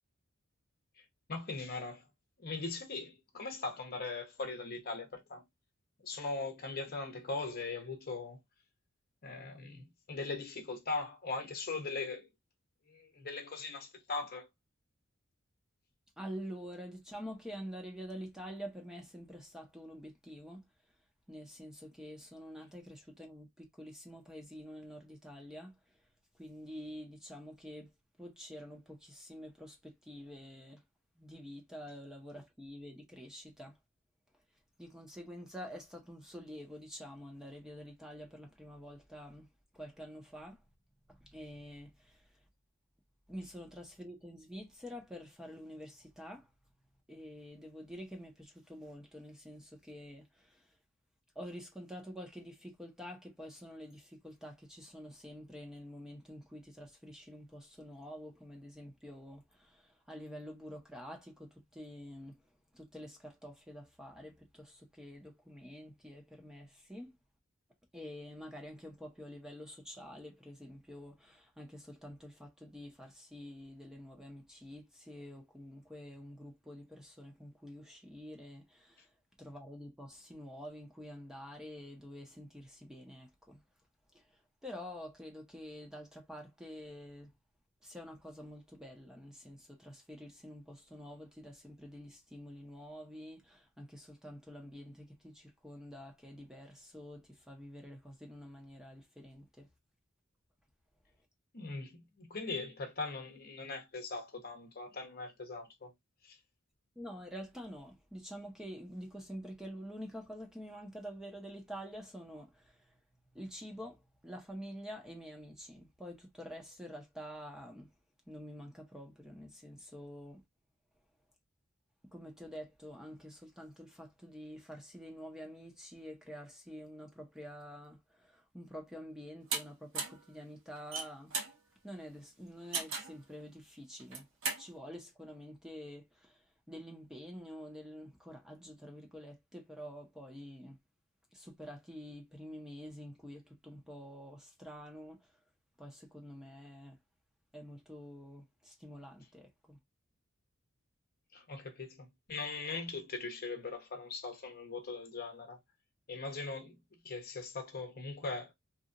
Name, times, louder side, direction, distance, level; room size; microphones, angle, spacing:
voice 1, 1.3-2.0 2.4-5.4 6.0-8.4 9.2-12.3 12.9-14.5 101.5-105.9 106.2-106.4 151.3-155.6 156.1-156.8 157.0-158.5, left 3 dB, 50° left, 0.8 m, -40 dB
voice 2, 16.2-20.6 21.3-25.7 26.3-27.9 28.2-30.8 31.2-33.8 34.8-39.5 39.7-40.6 41.1-42.3 43.3-46.5 47.1-50.7 51.4-62.4 62.7-67.1 67.9-79.1 79.4-83.6 84.1-84.3 84.6-87.3 87.8-99.7 107.0-113.0 113.3-117.9 118.3-120.4 122.0-131.3 131.8-134.3 134.6-140.8 141.3-145.3 145.8-147.0 147.5-149.8, equal, 5° right, 0.7 m, -48 dB
sound 1, 129.5-129.6 129.9-130.2 130.8-131.5 132.7-133.2 134.0-134.6, right 4 dB, 70° right, 1.0 m, -36 dB
2.9 x 2.4 x 2.4 m
head